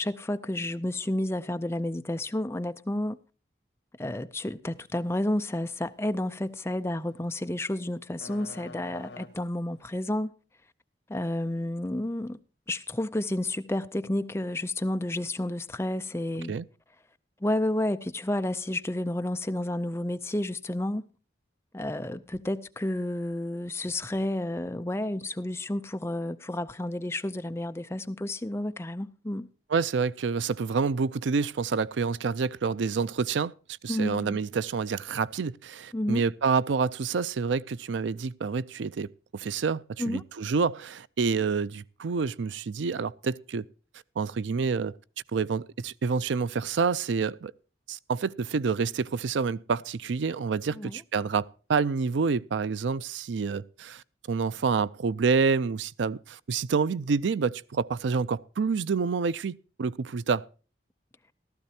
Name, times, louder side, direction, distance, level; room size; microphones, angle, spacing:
voice 1, 0.0-3.2 4.0-10.3 11.1-12.4 12.7-16.5 17.4-21.1 21.7-29.5 33.9-34.4 35.9-36.2 40.0-40.2 50.7-51.0, left 1 dB, 15° left, 0.5 m, -31 dB
sound 1, 7.0-9.9, left 3 dB, 75° left, 1.4 m, -47 dB
voice 2, 29.7-33.5 33.8-43.7 44.2-44.9 45.3-47.5 47.9-60.4, right 5 dB, 90° right, 0.5 m, -28 dB
15.0 x 13.5 x 2.8 m
head